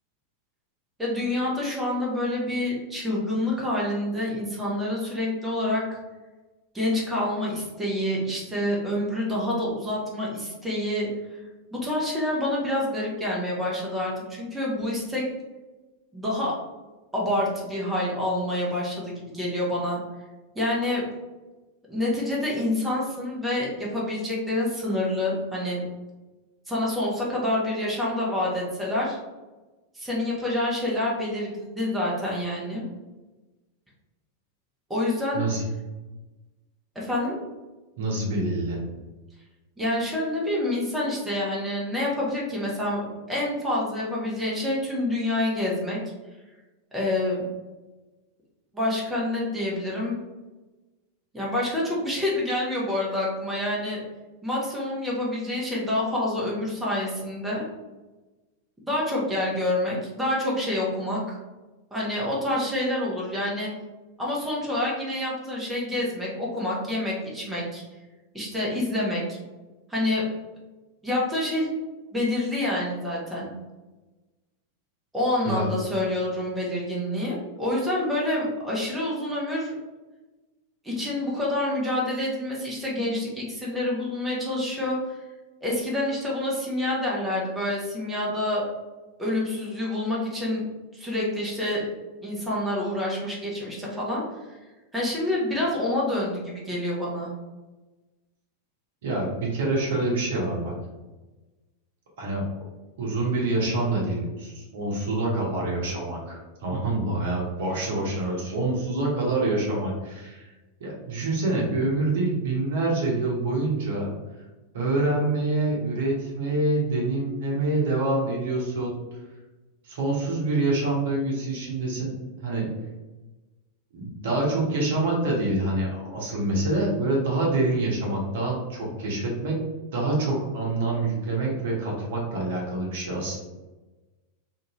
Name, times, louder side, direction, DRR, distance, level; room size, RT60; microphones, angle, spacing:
voice 1, 1.0-6.0 6.7-11.1 11.7-15.2 16.1-16.6 17.1-20.0 20.5-21.0 21.9-25.8 26.7-29.2 29.9-32.8 34.9-35.4 36.9-37.4 39.8-46.0 46.9-47.4 48.7-50.2 51.3-54.0 54.4-57.6 58.9-61.4 61.9-63.7 64.2-67.8 68.3-69.4 69.9-70.2 71.0-71.7 72.1-73.5 75.1-79.7 80.8-85.0 85.6-88.7 89.2-90.6 90.9-91.8 92.2-94.2 94.9-97.3, left 1 dB, 10° right, -5 dB, 0.9 m, -27 dB
voice 2, 38.0-38.8 75.4-75.7 99.0-100.7 102.2-102.6 103.0-110.4 110.8-114.1 114.7-119.0 119.8-122.7 123.9-129.5 129.9-133.4, right 2 dB, 60° right, -3 dB, 0.8 m, -26 dB
2.6 x 2.5 x 2.9 m, 1.1 s
figure-of-eight pair, 90°, 0 cm